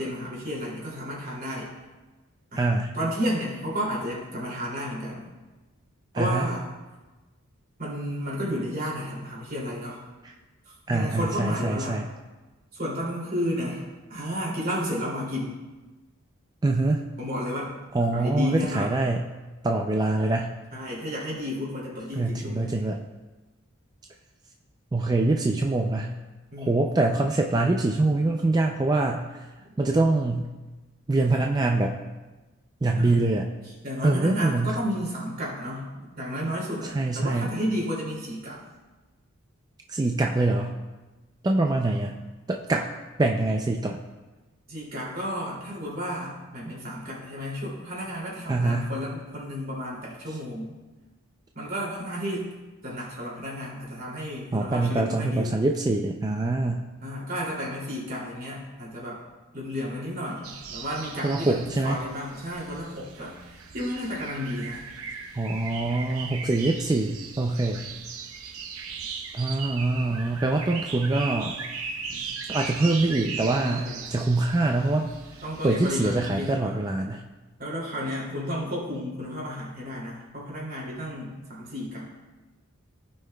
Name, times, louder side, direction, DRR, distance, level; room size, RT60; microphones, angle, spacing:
voice 1, 0.0-1.7 2.5-2.6 2.9-5.2 6.1-6.6 7.8-10.0 10.6-12.0 12.7-13.8 14.1-15.6 17.2-17.8 18.1-18.9 20.7-22.8 26.5-26.8 32.9-33.3 33.8-38.6 44.7-50.7 51.5-52.5 52.8-55.6 57.0-59.2 59.5-64.8 72.1-72.3 73.6-74.0 75.4-76.8 77.6-82.1, equal, 45° right, -5 dB, 2.6 m, -32 dB
voice 2, 2.6-2.9 6.1-6.5 10.9-12.1 16.6-17.0 17.9-19.3 19.6-20.5 22.2-23.0 24.9-26.1 26.6-29.5 29.8-30.5 31.1-31.9 32.8-33.5 34.0-34.8 36.8-37.5 39.9-40.7 41.4-42.1 42.5-42.9 43.2-44.0 48.5-48.9 54.5-56.9 61.2-62.0 65.3-67.9 69.3-71.6 72.5-75.1 75.6-77.2, right 2 dB, 20° right, 2 dB, 0.3 m, -24 dB
sound 1, 60.4-76.6, right 5 dB, 80° right, 0.7 m, -38 dB
16.0 x 5.4 x 2.2 m, 1.2 s
head